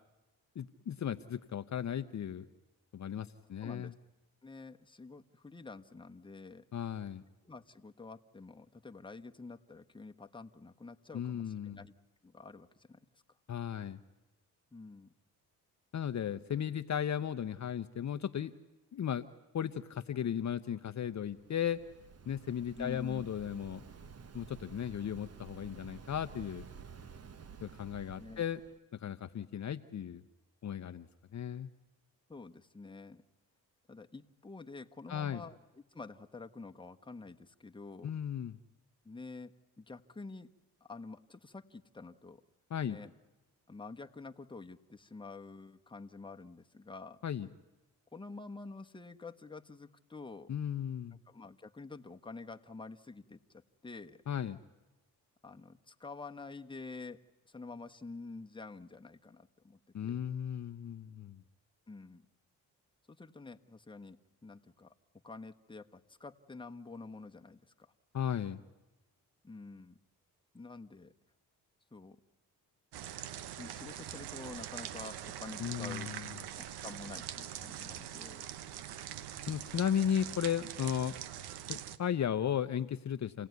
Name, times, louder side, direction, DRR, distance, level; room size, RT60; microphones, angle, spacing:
voice 1, 0.6-2.4 2.9-3.9 6.7-7.2 11.1-11.8 13.5-14.0 15.9-18.5 18.9-19.3 19.5-21.8 22.3-23.8 24.3-26.6 27.6-28.6 28.9-30.2 30.6-31.1 31.3-31.7 35.1-35.4 38.0-38.6 42.7-43.0 47.2-47.5 50.5-51.2 54.3-54.6 59.9-61.4 68.1-68.6 75.6-76.2 79.5-81.2 81.7-83.5, left 9 dB, 45° left, 9 dB, 0.9 m, -35 dB
voice 2, 3.6-3.9 4.4-6.6 7.4-11.9 12.2-13.0 14.7-15.1 22.8-23.3 28.2-28.4 32.3-33.2 33.9-38.1 39.0-40.5 40.8-42.4 42.8-43.1 43.7-47.2 48.1-50.5 51.3-54.2 55.4-57.2 57.5-60.1 61.9-62.3 63.1-64.2 64.4-64.9 65.2-67.9 69.4-70.0 70.5-71.1 71.9-72.2 73.6-76.1 76.5-78.4, left 3 dB, 15° left, 5 dB, 1.3 m, -48 dB
Waves surf, 21.1-28.8, right 6 dB, 40° right, 1.2 m, -52 dB
sound 1, 72.9-82.0, right 11 dB, 85° right, 1.0 m, -43 dB
28.5 x 17.0 x 9.5 m, 1.1 s
supercardioid pair, 70°, 38 cm